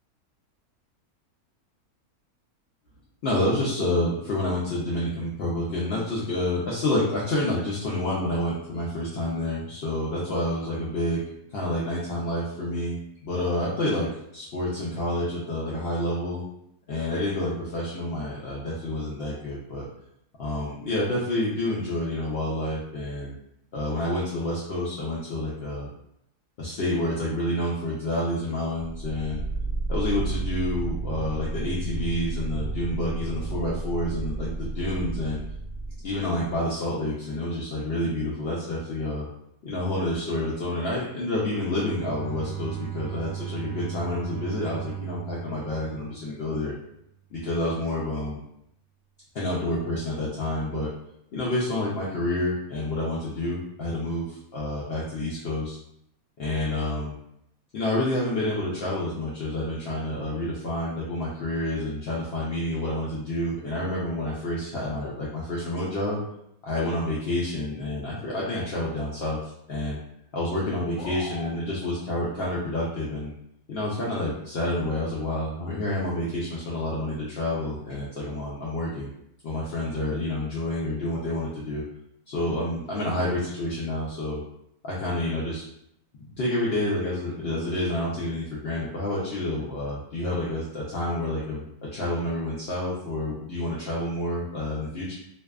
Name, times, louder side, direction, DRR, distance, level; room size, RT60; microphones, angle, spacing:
voice 1, 3.2-11.2 11.5-16.4 16.9-19.8 20.4-23.3 23.7-25.9 26.6-29.4 29.9-35.4 36.0-39.3 39.6-46.7 47.3-48.4 49.3-50.9 51.3-55.8 56.4-57.2 57.7-66.2 66.6-70.0 70.3-73.3 73.7-79.1 79.4-81.8 82.3-84.4 84.8-85.6 86.4-95.1, left 1 dB, 80° left, -6 dB, 0.5 m, -29 dB
sound 1, 28.8-36.6, right 3 dB, 65° left, 0.9 m, -32 dB
Bowed string instrument, 41.5-46.7, right 10 dB, 70° right, 0.9 m, -36 dB
sound 2, 71.0-71.5, left 1 dB, 40° left, 0.6 m, -38 dB
2.6 x 2.2 x 2.2 m, 0.78 s
omnidirectional pair, 1.6 m